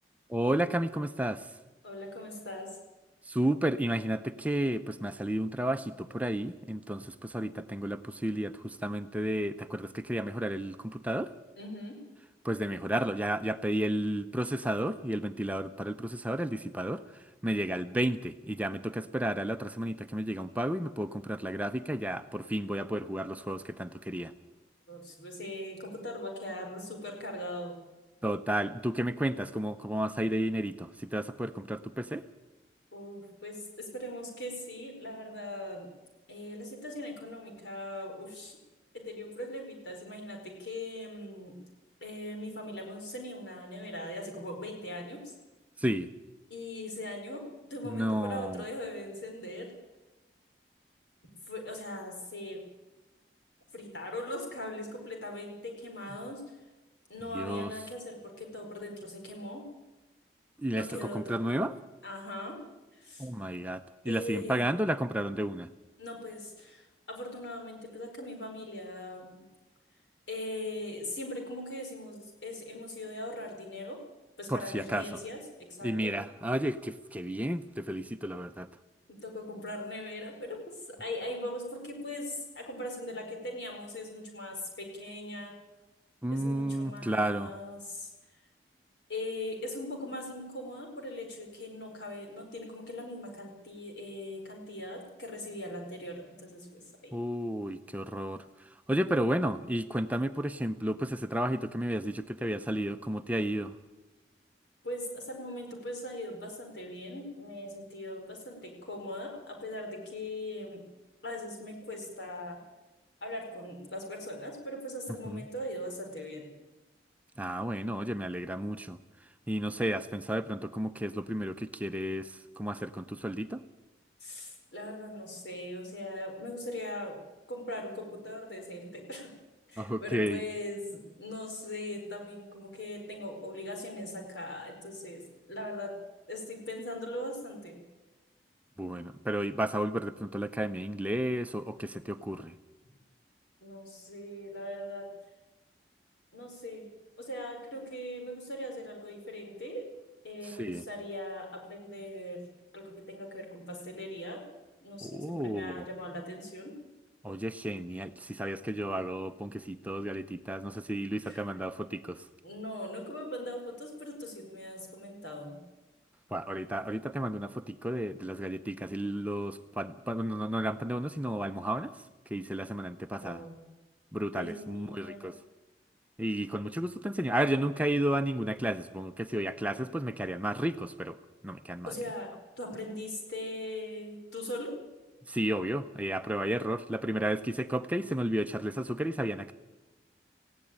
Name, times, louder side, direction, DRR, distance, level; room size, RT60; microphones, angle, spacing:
voice 1, 0.3-1.5 3.3-11.3 12.4-17.0 17.4-24.3 28.2-32.2 45.8-46.1 47.9-48.6 57.3-57.7 60.6-61.7 63.2-65.7 74.5-75.2 75.8-78.7 86.2-87.5 97.1-98.4 98.9-103.7 115.3-115.4 117.4-119.0 119.5-123.6 129.8-130.4 138.8-142.5 150.4-150.8 155.0-155.9 157.2-162.2 166.3-171.9 172.3-173.4 174.1-175.4 176.2-181.2 181.4-181.9 185.3-189.5, right 1 dB, 10° right, 9 dB, 0.6 m, -32 dB
voice 2, 1.8-2.7 11.6-12.0 24.9-27.7 32.9-35.9 36.3-38.6 39.0-41.5 42.0-45.3 46.5-49.7 51.5-52.6 53.7-56.4 57.1-59.6 60.7-61.4 62.0-62.7 62.9-63.3 64.0-64.6 66.0-69.5 70.3-74.0 74.4-76.1 79.1-80.6 80.9-85.6 86.3-88.1 89.1-97.2 104.8-110.8 111.2-112.6 113.2-116.5 124.2-127.2 127.5-129.3 129.7-135.9 136.3-137.8 143.6-145.1 146.3-146.9 147.2-149.8 150.2-152.4 152.7-154.5 154.8-156.7 161.2-161.4 162.4-165.6 173.2-173.6 174.3-175.3 181.9-184.7, left 1 dB, 90° left, 2 dB, 4.7 m, -40 dB
18.0 x 16.0 x 8.9 m, 1.1 s
head